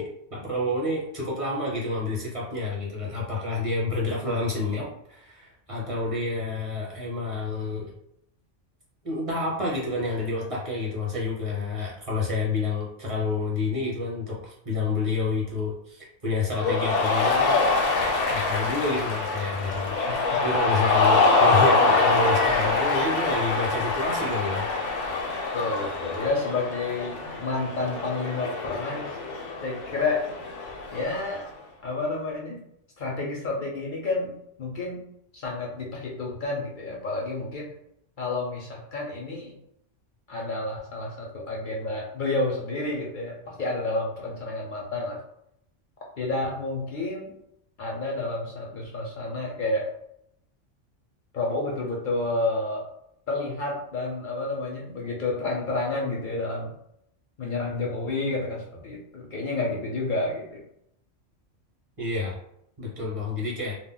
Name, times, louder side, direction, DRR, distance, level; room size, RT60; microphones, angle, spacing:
voice 1, 0.0-7.9 9.0-17.6 18.3-24.7 62.0-62.3 62.8-63.7, left 3 dB, 30° right, -4 dB, 0.7 m, -29 dB
voice 2, 4.1-4.9 20.3-20.4 25.5-29.2 29.6-30.2 30.9-31.5 31.8-32.6 33.0-35.0 35.3-37.7 38.2-39.5 40.3-45.2 46.2-47.3 47.8-49.9 51.3-52.9 53.3-56.7 57.4-60.6, left 2 dB, 60° left, -2 dB, 0.6 m, -30 dB
Cheering, 16.6-31.4, left 3 dB, 80° left, 0.9 m, -25 dB
2.2 x 2.0 x 3.7 m, 0.75 s
omnidirectional pair, 1.3 m